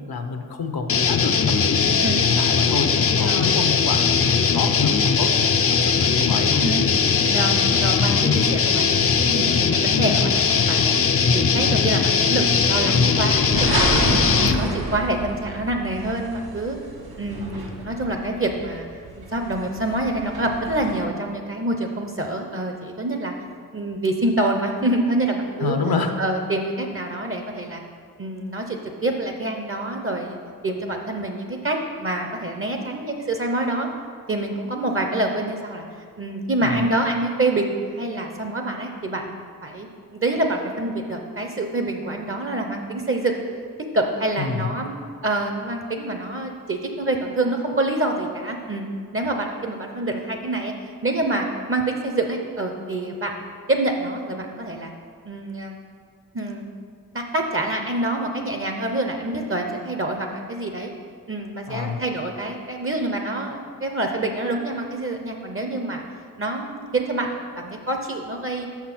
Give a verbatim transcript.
là mình không còn buồn nữa, hiện tại mà thôi, còn không một bạn có được tốt như vậy. Rồi, rồi mình cứ chia sẻ của mình vấn đề của mình bạn thì thấy được như là áp lực lo lắng quá, có chịu quá để tâm trạng nó nặng nề hơn, mọi thứ. Ừ. Nói chung là cái việc mà do đồng nghiệp soi mói như thế nó gặp rất là nhiều trong những cái môi trường công sở. Ờ, chỉ tốt nhất là vì sinh tồn mà tốt nhất là bạn cứ ờ, đúng rồi. Ờ, tìm cái cách nào đó để có thể là nói chuyện trực tiếp với lại cái anh đó, rồi tìm cho bản thân mình những cái cách mà có thể né tránh những sự soi mói đó. Thì mình cũng có một vài cái lời khuyên như sau là khi mà anh đó anh ấy phê bình hay là soi mói bạn ấy thì bạn phải đấy là bạn phải phân biệt được cái sự phê bình của anh đó là mang tính xây dựng tích cực hay là nó uh, mang tính mà nó chỉ trích, nó gây tổn thương, nó không có lý do gì cả. Ừ. Nếu mà bạn khi mà bạn phân biệt hai cái này ấy, nếu như mà mang tính xây dựng ấy ừ, thì bạn tiếp nhận nó rồi bạn có thể là um, um, đáp, đáp trả lại anh đó một cách nhẹ nhàng hơn, ví dụ là anh biết rồi anh sẽ thay đổi hoặc là cái gì đấy, ừ, bạn sẽ thay đổi cái, cái ví dụ như mà nó cái lời phê bình nó đúng nha, mang tính xây dựng nha. Còn nếu như mà nó khiến cho bạn cảm thấy khó chịu, nó gây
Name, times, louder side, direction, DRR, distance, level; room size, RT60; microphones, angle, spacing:
voice 1, 0.1-6.6 25.6-26.3 36.6-36.8 44.4-44.7 61.7-62.0, left 4 dB, 85° left, 6 dB, 0.8 m, -28 dB
sound 1, 0.9-14.6, left 6 dB, 40° left, 0.4 m, -19 dB
voice 2, 3.2-3.6 6.6-6.8 7.2-10.9 11.3-16.8 17.2-18.8 19.2-23.3 23.7-25.8 26.2-27.8 28.2-30.4 30.6-33.9 34.3-35.8 36.2-39.9 40.1-43.3 43.9-44.9 45.2-48.9 49.1-54.9 55.2-55.8 56.3-56.7 57.1-60.9 61.3-66.0 66.4-68.7, right 2 dB, 35° right, 3 dB, 0.6 m, -26 dB
starting train, 7.6-20.9, right 2 dB, 85° right, 1.0 m, -31 dB
6.1 x 5.8 x 5.9 m, 2.1 s
wide cardioid pair, 90°, 36 cm